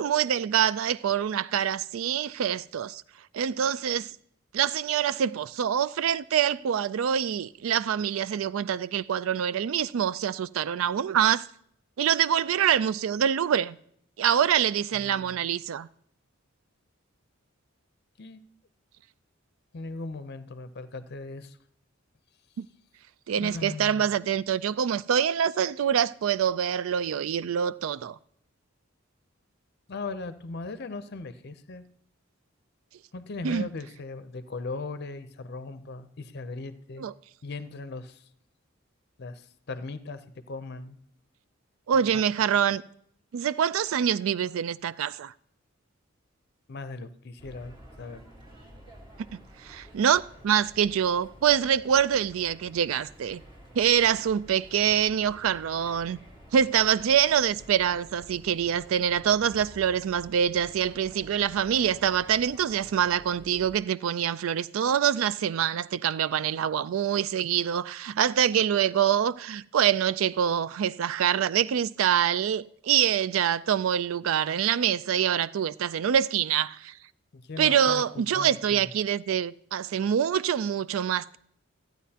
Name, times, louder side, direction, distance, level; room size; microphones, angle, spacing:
voice 1, 0.0-3.0 3.3-4.1 4.5-11.5 12.0-13.8 14.2-15.9 22.6-22.7 23.3-28.2 33.4-33.7 37.0-37.1 41.9-42.8 43.3-45.3 49.3-53.4 53.7-56.2 56.5-76.9 77.6-81.4, right 9 dB, 75° right, 0.3 m, -25 dB
voice 2, 14.9-15.5 18.2-18.4 19.7-21.6 23.4-24.1 29.9-31.8 33.1-37.1 37.4-38.3 39.2-41.0 42.1-42.2 46.7-48.2 54.9-55.1 77.3-78.9, left 3 dB, 50° left, 0.6 m, -38 dB
sound 1, 47.4-63.8, equal, 25° right, 1.6 m, -51 dB
14.5 x 9.1 x 2.8 m
head